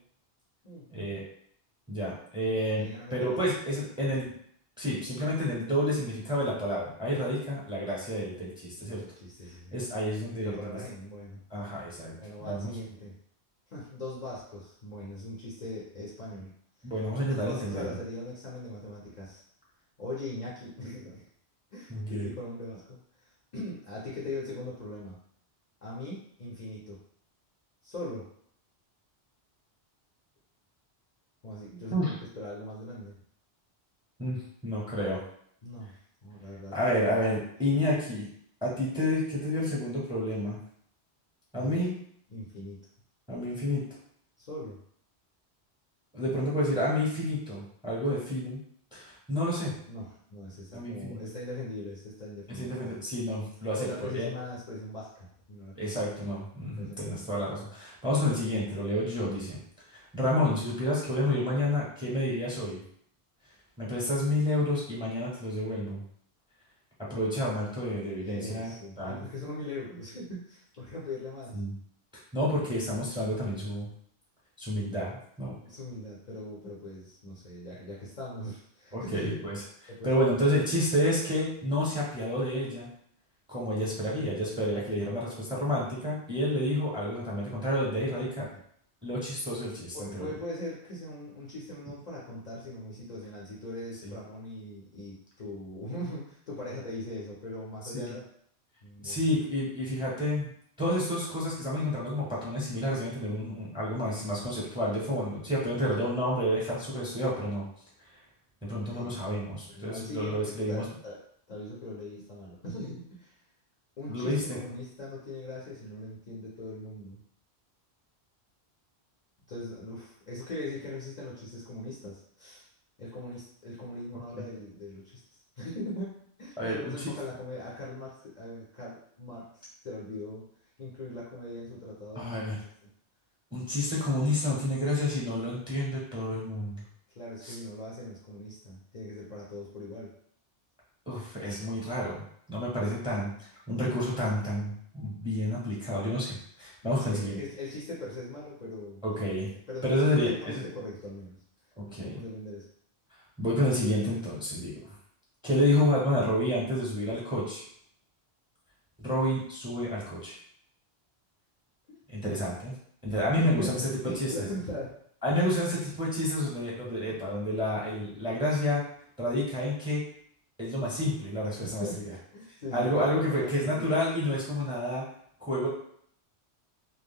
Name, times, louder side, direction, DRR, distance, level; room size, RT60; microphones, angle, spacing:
voice 1, 0.9-1.2 1.9-4.3 4.8-9.0 9.7-10.8 11.5-12.1 12.4-12.7 16.8-18.0 21.9-22.3 31.9-32.1 34.2-35.2 36.7-38.3 38.6-40.6 41.5-41.9 43.3-43.8 46.1-48.6 48.9-49.7 50.7-51.2 52.5-54.3 55.7-59.6 59.9-62.8 63.8-66.0 67.0-69.2 71.5-71.7 72.3-73.9 74.6-75.6 78.9-82.9 83.5-88.5 89.0-90.3 94.0-94.1 97.9-98.2 99.0-100.5 100.8-107.6 108.6-110.8 114.1-114.6 124.4-124.5 126.6-127.1 132.1-132.6 133.5-136.8 137.4-137.5 141.1-142.2 142.5-147.4 149.0-149.5 149.8-150.6 151.8-152.2 153.4-154.8 155.4-157.6 159.0-160.3 162.1-162.7 163.0-164.3 165.2-168.8 169.2-170.0 170.6-171.8 172.7-175.1 175.4-175.7, left 1 dB, 5° right, -5 dB, 0.6 m, -30 dB
voice 2, 2.7-3.5 8.8-9.8 10.4-11.7 12.1-13.2 13.7-16.5 16.8-16.9 17.3-19.4 20.0-21.3 21.7-25.2 25.8-27.0 27.8-28.3 31.4-33.2 35.6-35.9 36.2-36.8 41.6-41.9 42.3-42.8 44.4-44.8 49.9-53.0 53.8-56.0 56.8-57.0 59.2-59.5 68.2-71.6 75.6-79.3 79.9-80.1 88.4-88.5 89.9-98.3 98.8-99.3 108.9-109.2 109.7-111.2 111.5-113.4 114.0-117.2 119.5-122.7 123.0-130.5 130.8-132.3 132.8-132.9 137.2-140.1 146.8-151.4 151.9-152.7 162.2-162.5 163.4-164.9 171.6-172.1 172.3-173.9, left 1 dB, 50° left, -5 dB, 0.6 m, -40 dB
2.3 x 2.1 x 3.5 m, 0.65 s
omnidirectional pair, 1.1 m